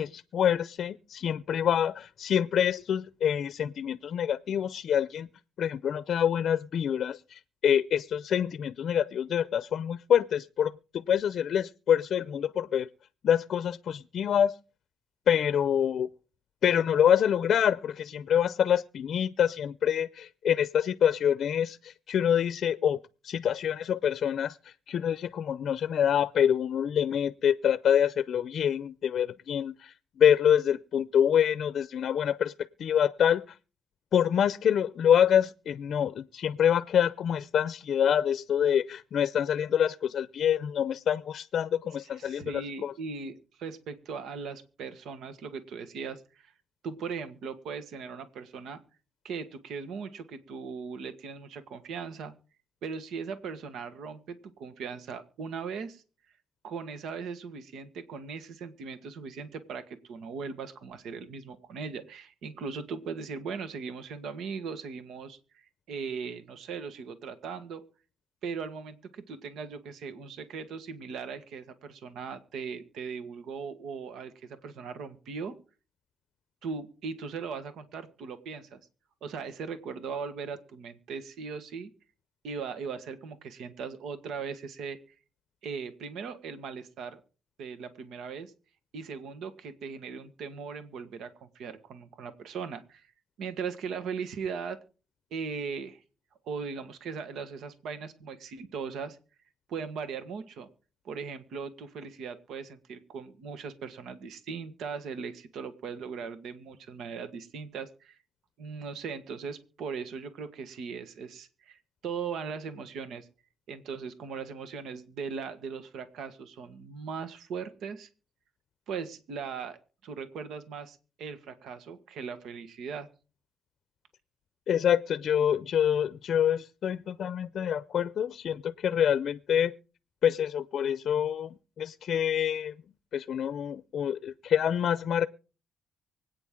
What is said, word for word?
esfuerce, siempre va, siempre estos eh, sentimientos negativos, si alguien, por ejemplo, no te da buenas vibras, eh, estos sentimientos negativos de verdad son muy fuertes. Por, tú puedes hacer el esfuerzo del mundo por ver las cosas positivas, pero, pero no lo vas a lograr porque siempre va a estar la espinita, siempre en estas situaciones que uno dice, o situaciones o personas que uno dice como no se me da, pero uno le mete, trata de hacerlo bien, de ver bien, verlo desde el punto bueno, desde una buena perspectiva, tal. Por más que lo, lo hagas, eh, no, siempre va a quedar como esta ansiedad, esto de no están saliendo las cosas bien, no me están gustando como están saliendo las Sí, cosas. y respecto a las personas, lo que tú decías, tú, por ejemplo, puedes tener una persona que tú quieres mucho, que tú le tienes mucha confianza, pero si esa persona rompe tu confianza una vez, con esa vez es suficiente, con ese sentimiento es suficiente para que tú no vuelvas como a ser el mismo con ella. Incluso tú puedes decir, bueno, seguimos siendo amigos, seguimos, eh, no sé, lo sigo tratando, pero al momento que tú tengas, yo qué sé, un secreto similar al que esa persona te, te divulgó o al que esa persona rompió, tú, y tú se lo vas a contar, tú lo piensas. O sea, ese recuerdo va a volver a tu mente sí o sí y va, y va a ser como que sientas otra vez ese, eh, primero, el malestar de la primera vez y segundo, que te genere un temor en volver a confiar con, con la persona. Mientras que la felicidad, eh, o digamos que esa- las- esas vainas como exitosas pueden variar mucho. Por ejemplo, tu felicidad puedes sentir con muchas personas distintas, el éxito lo puedes lograr de muchas maneras distintas. No sé, entonces por eso yo creo que sí, es, es, todo van las emociones. Entonces, como las emociones de la, de los fracasos son más fuertes, pues la, tú recuerdas más el fracaso que la felicidad. Exacto, yo, yo, yo estoy totalmente de acuerdo. Siento que realmente, pues eso, por eso es que pues uno, u- quedan más marcados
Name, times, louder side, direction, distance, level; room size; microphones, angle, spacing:
voice 1, 0.0-5.3 5.6-10.7 11.1-12.9 13.2-14.6 15.3-16.1 16.6-23.0 23.2-32.5 32.8-33.6 34.1-42.9 124.7-129.7 130.2-132.7 133.1-135.3, left 9 dB, 65° left, 0.6 m, -26 dB
voice 2, 42.0-46.5 46.8-48.8 49.2-52.3 52.8-56.0 56.6-67.8 68.4-75.5 76.6-78.8 79.2-81.9 82.4-85.1 85.6-87.2 87.6-88.5 88.9-93.1 93.4-94.8 95.3-96.0 96.4-99.2 99.7-100.7 101.0-108.2 108.6-113.3 113.7-118.1 118.9-123.1, right 5 dB, 75° right, 1.5 m, -39 dB
24.5 x 9.0 x 3.7 m
cardioid pair, 90°, 0 cm